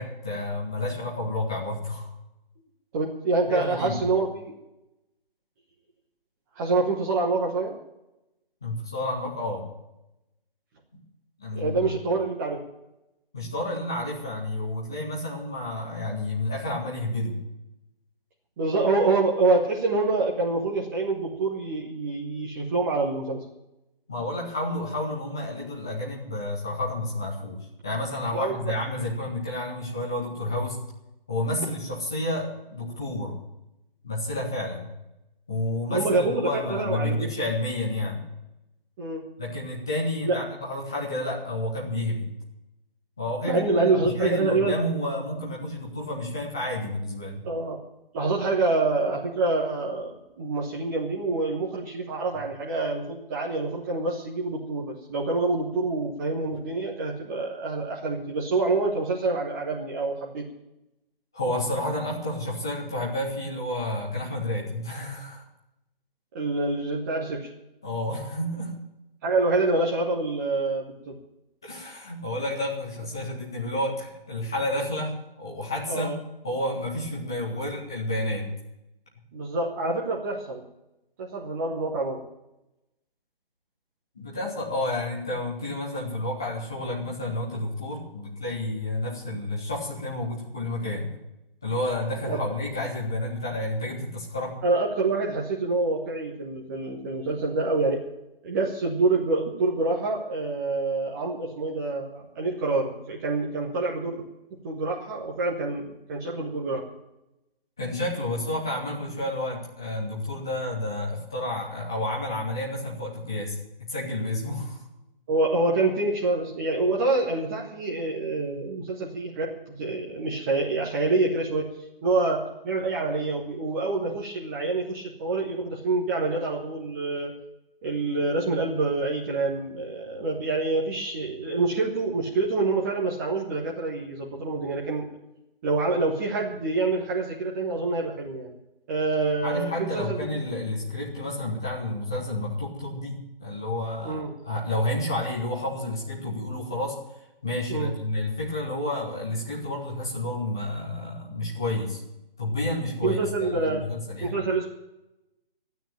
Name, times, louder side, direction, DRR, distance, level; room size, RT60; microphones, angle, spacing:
voice 1, 0.0-2.1 3.5-4.0 8.6-9.7 11.4-11.9 13.3-17.4 24.1-30.8 31.3-33.4 34.0-34.9 35.5-38.2 39.4-42.3 43.2-47.4 61.3-65.4 67.8-68.8 71.6-76.1 76.4-78.5 84.1-91.1 91.6-94.5 107.8-114.9 139.4-147.0 147.4-152.0 152.4-154.4, left 1 dB, 5° left, -5 dB, 0.5 m, -30 dB
voice 2, 2.9-4.5 6.5-7.7 11.5-12.6 18.6-23.4 28.3-28.6 35.9-37.3 39.0-39.2 40.2-40.4 43.4-44.7 47.4-47.8 48.1-50.1 50.4-60.4 66.3-67.5 69.2-71.2 75.9-76.2 79.3-80.6 81.2-82.2 92.3-92.4 94.6-98.0 98.4-104.2 104.6-106.8 115.3-121.6 122.0-127.3 127.8-135.0 135.6-138.5 138.9-140.2 144.0-144.3 147.7-147.9 153.0-153.8 154.2-154.7, right 3 dB, 20° right, -3 dB, 1.4 m, -26 dB
13.0 x 9.2 x 8.8 m, 0.90 s
figure-of-eight pair, 145°, 29 cm